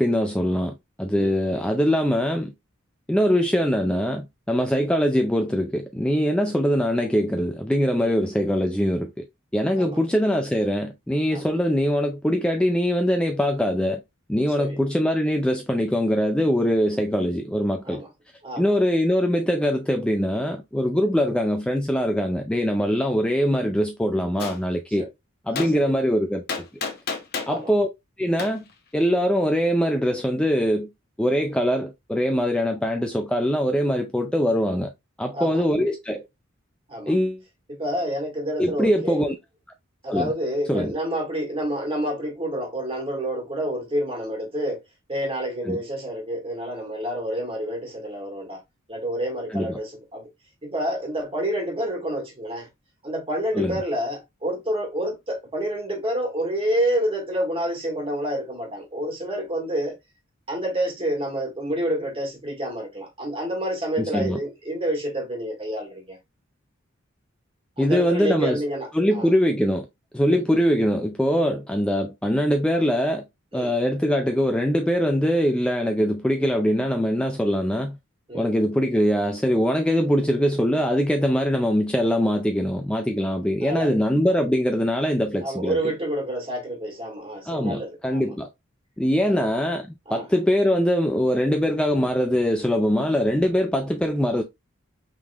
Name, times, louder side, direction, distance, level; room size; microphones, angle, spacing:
voice 1, 0.0-2.5 3.1-9.3 9.5-14.0 14.3-18.0 18.6-25.1 25.5-26.7 27.5-27.9 28.2-28.6 28.9-30.9 31.2-34.9 35.2-36.2 37.1-37.4 38.6-39.3 40.1-40.3 40.7-40.9 45.7-45.8 49.5-49.8 53.6-53.8 64.0-64.4 67.8-68.6 68.9-69.9 70.1-73.2 73.5-78.0 78.3-85.8 87.5-88.5 89.0-94.4, equal, 5° left, 0.3 m, -22 dB
voice 2, 18.4-18.8 22.8-23.0 25.0-25.1 25.5-25.9 27.4-27.7 35.3-35.6 36.9-37.1 37.7-39.2 40.0-44.8 45.1-48.6 48.9-50.3 50.6-52.7 53.0-60.0 60.5-66.2 67.8-69.3 70.2-70.6 73.5-73.7 78.3-78.5 83.6-84.0 85.4-88.3 89.3-89.5 90.1-90.3, right 1 dB, 25° right, 1.7 m, -28 dB
Gunshot gunfire, 24.4-24.6 25.6-25.7 26.5-27.6 28.4-28.5, left 4 dB, 50° left, 1.0 m, -29 dB
5.0 x 3.6 x 2.3 m
head